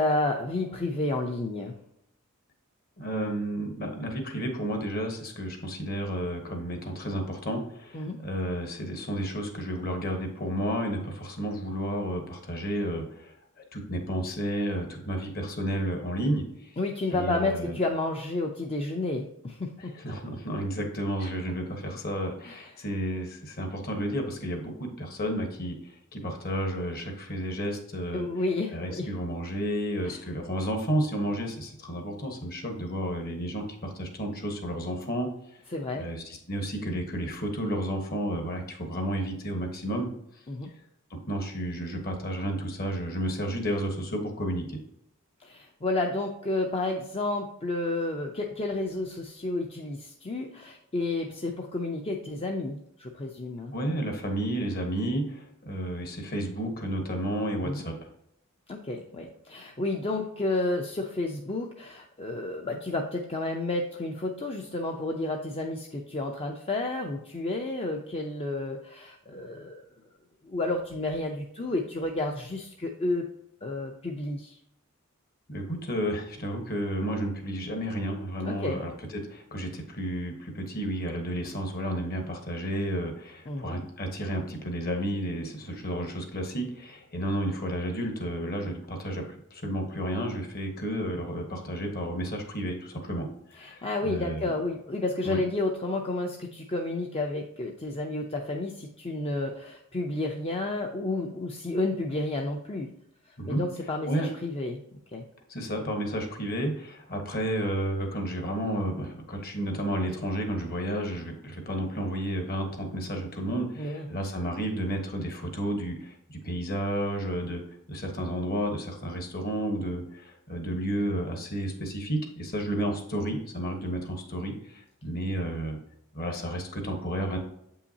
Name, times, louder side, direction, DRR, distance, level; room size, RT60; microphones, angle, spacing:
voice 1, 0.0-1.7 7.9-8.2 16.8-20.0 21.2-21.3 22.4-22.6 28.1-29.1 30.0-30.2 35.7-36.1 40.5-40.7 45.4-53.7 57.6-57.8 58.7-69.9 70.4-73.3 73.6-74.6 78.5-78.8 83.5-83.8 93.6-102.9 103.4-104.8 105.1-105.2 113.8-114.1, left 2 dB, 30° left, 1 dB, 0.6 m, -31 dB
voice 2, 3.0-13.3 13.7-16.7 17.1-17.8 19.8-25.8 26.1-28.3 28.7-35.3 36.0-40.1 41.1-44.8 53.7-58.1 75.5-93.3 93.5-94.5 95.2-95.4 103.4-103.6 104.1-104.3 105.5-117.6 117.9-125.8 126.1-127.4, right 1 dB, 45° left, 4 dB, 1.3 m, -32 dB
7.7 x 5.6 x 2.8 m, 0.77 s
head